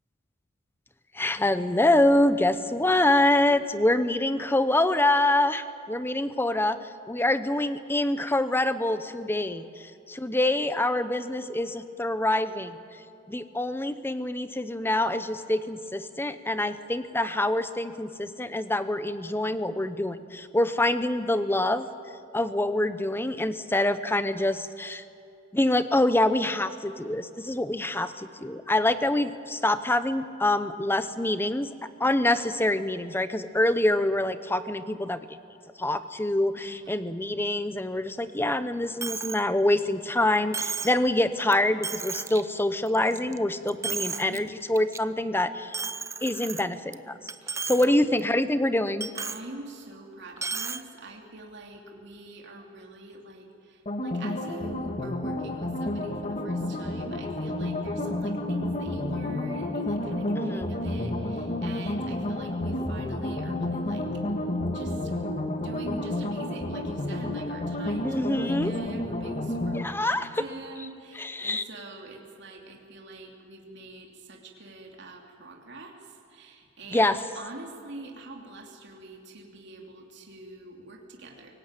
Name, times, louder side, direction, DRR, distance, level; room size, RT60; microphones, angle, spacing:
voice 1, 1.1-6.8 7.1-12.8 13.3-21.9 22.3-25.0 25.5-31.7 32.0-35.2 35.8-45.8 46.2-47.2 47.6-49.1 60.3-60.7 68.0-68.7 69.7-70.5 71.2-71.6 76.9-77.2, left 1 dB, 10° left, 12 dB, 0.8 m, -25 dB
voice 2, 36.6-37.1 43.6-44.4 47.4-47.9 49.2-64.2 64.7-81.5, right 2 dB, 60° right, 1 dB, 3.1 m, -44 dB
Coin (dropping), 39.0-39.4 39.8-39.9 40.5-41.0 41.5-41.6 41.8-42.4 42.9-43.4 43.7-44.4 44.8-45.0 45.7-46.9 47.3-47.9 48.2-48.3 49.0-49.4 50.4-50.8, right 5 dB, 15° right, 0.6 m, -33 dB
sound 1, 53.9-69.8, left 1 dB, 35° left, 1.6 m, -30 dB
23.5 x 18.5 x 9.2 m, 2.6 s
head